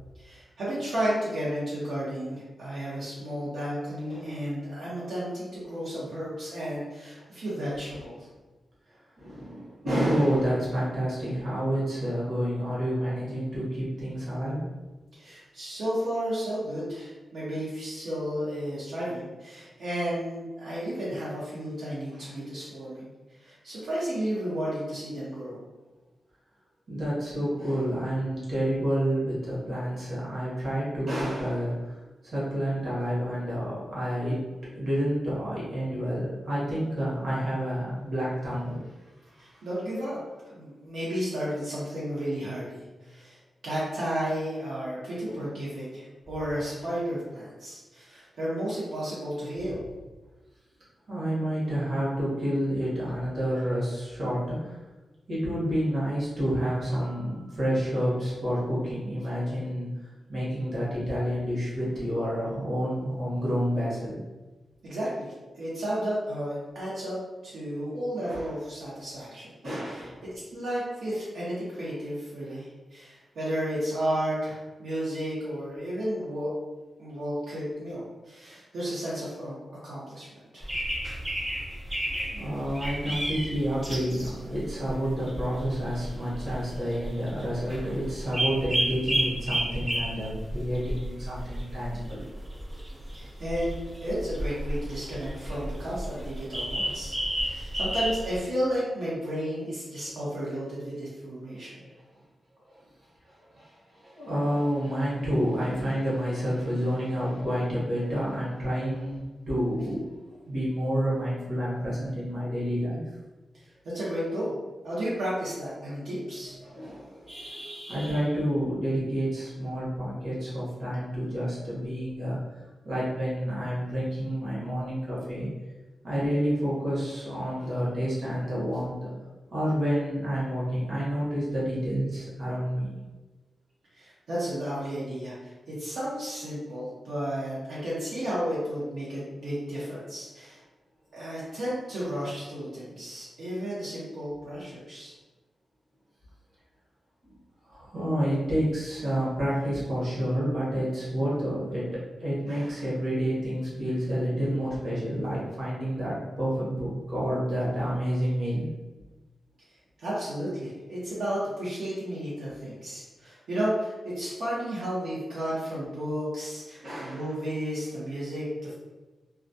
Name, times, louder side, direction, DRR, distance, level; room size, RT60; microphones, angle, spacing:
voice 1, 0.2-8.3 15.1-25.6 39.4-40.2 40.5-43.4 43.6-49.8 64.8-67.2 67.4-69.5 69.8-70.1 70.5-76.5 77.0-79.6 79.8-80.6 93.1-101.8 113.9-114.5 114.8-116.5 133.9-140.6 141.1-145.1 160.0-168.7, equal, 80° right, -8 dB, 0.7 m, -33 dB
voice 2, 4.1-4.4 9.2-14.6 22.1-22.2 26.9-31.9 32.2-34.4 34.7-38.8 39.4-39.6 45.2-45.6 51.1-54.8 55.3-59.9 60.3-64.2 68.2-68.5 69.6-70.2 82.3-92.2 100.2-100.3 102.7-102.8 103.2-110.0 110.5-113.0 116.6-122.4 122.8-125.5 126.0-129.1 129.5-132.9 147.2-147.3 147.7-151.9 152.2-158.7 166.8-167.3, equal, 55° right, -8 dB, 0.9 m, -29 dB
sound 1, 80.6-98.4, right 1 dB, 15° right, 0.4 m, -32 dB
2.3 x 2.1 x 2.6 m, 1.2 s
wide cardioid pair, 150°, 0 cm